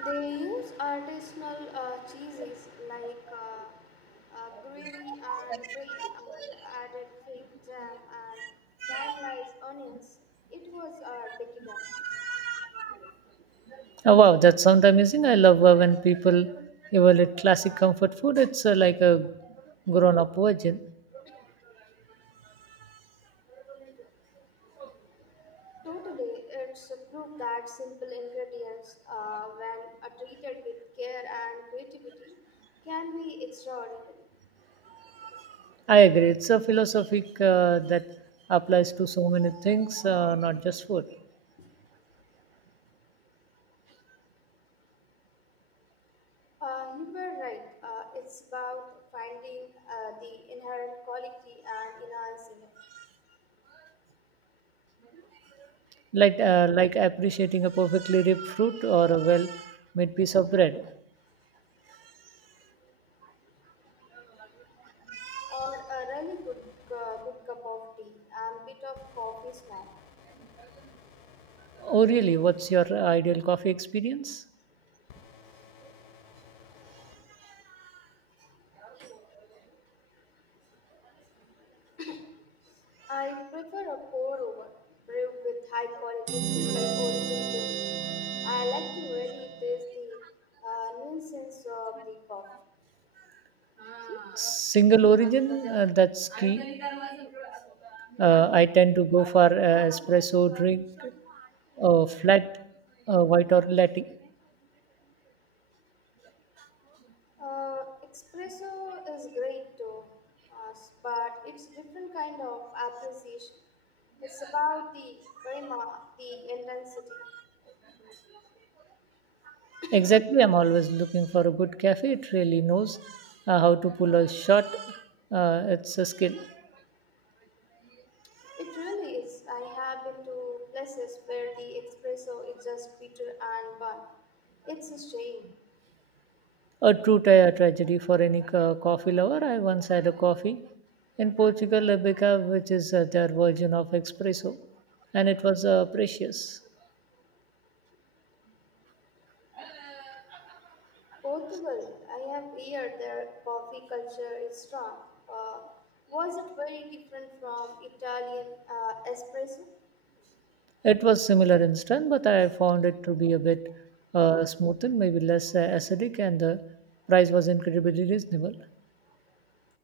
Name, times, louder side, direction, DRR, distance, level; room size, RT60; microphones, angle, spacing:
voice 1, 0.0-8.6 8.9-10.1 10.5-11.8 12.2-12.7 13.0-13.1 25.1-25.5 25.8-32.4 32.8-34.2 41.6-41.7 46.6-52.7 53.3-53.4 63.5-69.9 74.8-75.0 75.8-76.1 76.5-77.0 77.4-77.6 78.0-78.1 78.4-78.7 79.3-79.4 80.2-88.2 88.4-90.2 90.6-92.5 107.4-110.1 110.5-113.6 114.2-117.3 118.4-118.5 119.7-120.1 128.2-134.0 134.3-135.6 149.6-159.7, left 4 dB, 75° left, 10 dB, 4.7 m, -38 dB
voice 2, 4.8-5.6 5.9-6.5 8.4-8.5 8.8-9.2 11.7-12.9 13.7-19.3 19.9-20.8 21.1-21.4 23.7-23.8 24.8-24.9 35.2-35.6 35.9-38.0 38.5-41.0 52.9-53.0 56.1-60.9 65.1-65.5 71.8-74.4 78.8-79.1 93.8-97.6 97.9-101.5 101.8-102.4 103.1-104.0 119.5-119.6 119.9-125.0 125.3-126.5 128.5-128.6 136.8-140.6 141.2-144.6 145.1-146.6 149.6-150.4 160.8-163.6 164.1-166.6 167.1-168.5, right 8 dB, 65° right, 18 dB, 1.3 m, -23 dB
sound 1, 65.6-67.3 68.9-72.9 75.0-77.2, left 6 dB, 50° left, 6.4 m, -55 dB
sound 2, 86.3-89.8, right 9 dB, 20° right, 1.7 m, -33 dB
25.5 x 19.5 x 9.4 m, 0.74 s
figure-of-eight pair, 110°, 31 cm